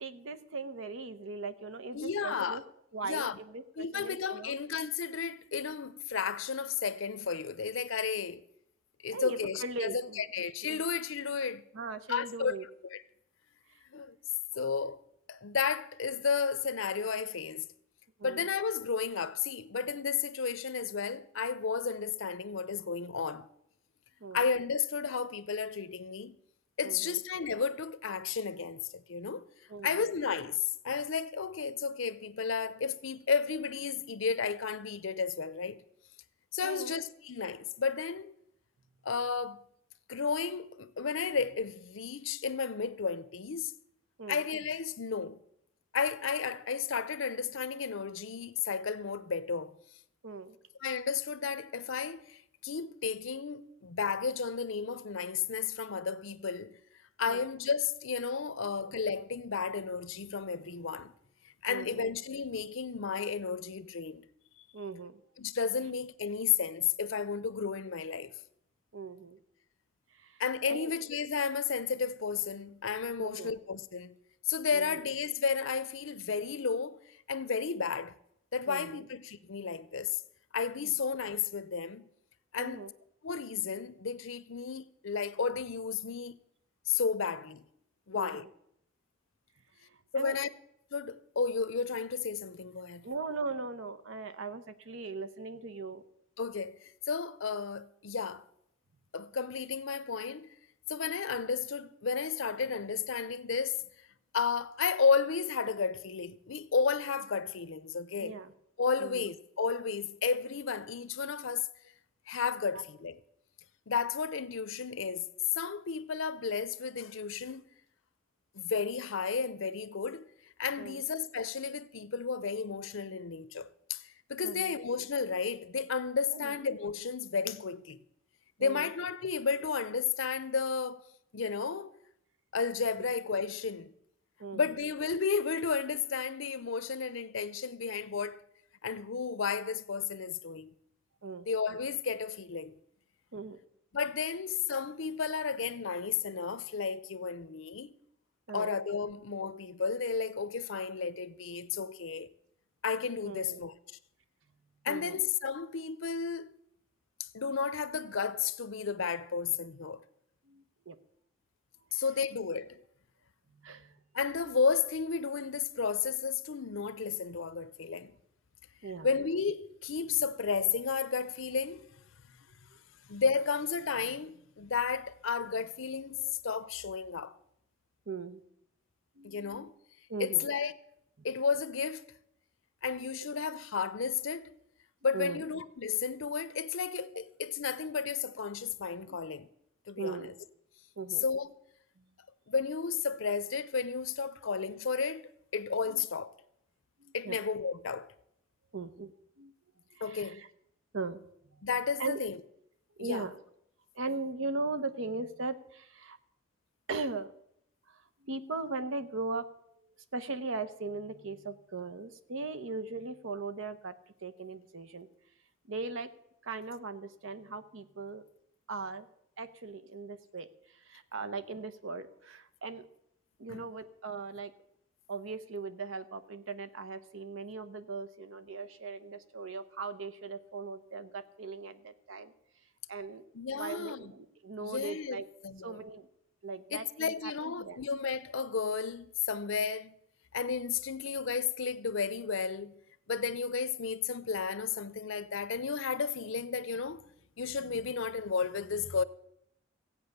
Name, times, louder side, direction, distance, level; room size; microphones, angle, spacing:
voice 1, 0.0-2.6 2.9-4.6 9.1-10.2 10.6-10.8 11.7-12.6 18.2-18.5 24.2-24.4 26.8-27.2 29.7-30.0 36.6-37.0 44.2-44.4 50.2-50.6 57.2-57.4 58.6-58.7 61.7-62.1 64.7-65.2 68.9-69.4 70.1-70.4 70.7-70.9 73.2-73.6 74.7-75.0 78.7-79.0 80.8-80.9 82.6-82.9 88.1-88.5 89.9-90.4 93.0-96.0 108.2-108.5 109.0-109.3 112.7-112.8 120.8-121.0 124.4-124.8 126.3-126.5 128.6-128.9 134.4-134.6 141.2-141.5 143.3-143.6 148.5-148.7 153.2-153.6 154.9-155.2 160.5-161.0 161.9-162.0 163.6-163.9 168.8-169.1 176.2-176.3 178.1-178.4 179.2-179.7 180.1-180.5 183.2-183.3 185.1-185.4 189.1-189.2 190.0-190.3 191.0-191.2 192.0-192.1 195.9-196.0 197.0-197.4 198.7-199.1 199.4-199.5 199.9-200.5 200.9-201.2 202.0-202.2 203.0-203.4 203.9-206.2 206.9-207.3 207.9-209.5 210.1-213.9 214.2-215.1 215.6-216.1 216.4-218.2 218.7-219.1 219.4-222.8 223.4-224.5 225.1-232.3 232.9-233.2 233.5-235.3 235.6-236.1 236.4-237.8, right 3 dB, 80° right, 0.9 m, -39 dB
voice 2, 1.9-2.6 3.0-3.4 3.8-8.4 9.0-11.6 12.1-12.5 12.9-13.0 13.9-14.2 14.5-15.0 15.3-17.6 18.2-23.5 24.3-26.4 26.8-29.4 29.8-35.8 36.5-38.3 39.0-39.6 40.1-43.7 44.3-45.4 45.9-49.7 50.8-56.8 57.2-61.1 61.6-64.3 65.4-68.3 70.4-74.2 74.5-77.0 77.3-78.1 78.5-80.2 80.5-82.0 82.5-82.8 83.2-86.4 86.9-87.6 88.1-88.4 90.1-90.5 90.9-93.1 96.4-96.8 97.1-98.4 99.1-100.5 100.9-103.8 104.3-108.4 108.8-111.7 112.3-113.2 113.9-117.7 118.5-120.3 120.6-128.0 128.6-131.0 131.3-131.9 132.5-133.9 134.5-138.4 138.8-140.7 141.5-142.8 143.9-147.9 148.5-152.3 152.8-153.7 154.8-156.5 157.2-160.0 161.9-162.8 164.1-168.1 169.0-171.9 173.1-177.3 179.2-179.7 180.2-180.7 181.2-182.0 182.8-184.6 185.0-189.5 189.9-190.3 191.2-191.5 192.5-195.2 195.5-196.3 197.1-198.1 200.0-200.4 201.6-202.4 203.0-203.3 223.5-223.7 233.3-234.1 234.6-235.8 236.7-239.9 240.3-242.8 243.1-247.0 247.4-249.0, left 6 dB, 80° left, 0.6 m, -32 dB
15.5 x 8.4 x 6.6 m
head